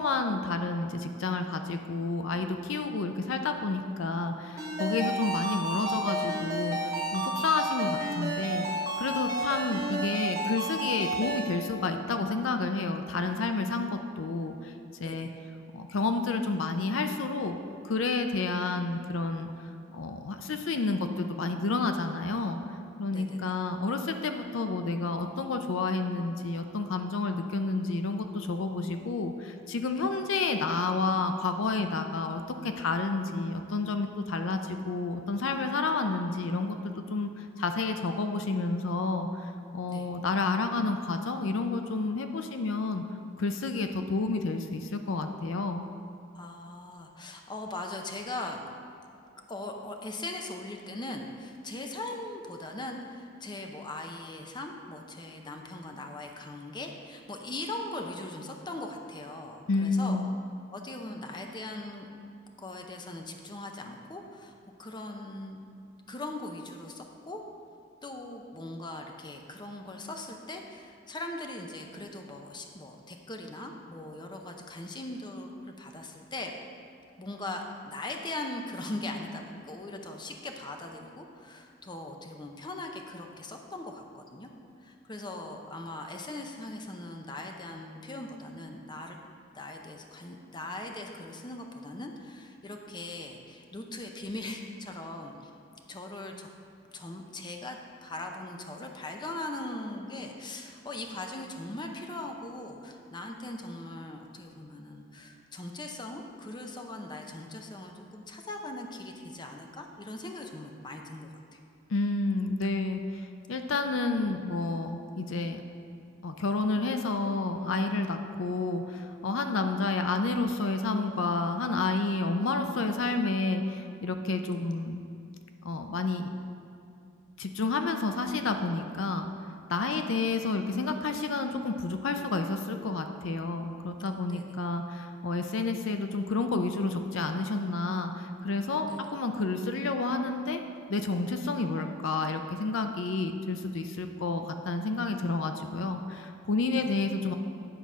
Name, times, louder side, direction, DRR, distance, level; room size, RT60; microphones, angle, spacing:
voice 1, 0.0-14.7 15.0-15.3 15.7-17.6 17.8-43.0 43.4-45.8 59.7-60.3 111.9-115.6 116.2-125.0 125.6-126.3 127.4-129.3 129.7-140.6 140.9-147.3, left 3 dB, 70° left, 7 dB, 0.5 m, -30 dB
Ringtone, 4.6-11.4, right 1 dB, 15° right, 1.8 m, -31 dB
voice 2, 23.1-23.5 30.0-30.1 39.9-40.1 46.3-48.6 49.5-60.2 60.7-62.1 62.6-64.5 64.8-65.6 66.1-67.4 68.0-76.5 77.2-84.5 84.8-89.2 89.5-95.5 95.9-96.5 96.9-111.6 129.9-130.0 134.3-134.4 138.9-139.0 146.7-147.0, left 2 dB, 20° left, 3 dB, 0.6 m, -40 dB
10.0 x 4.1 x 6.1 m, 2.6 s
head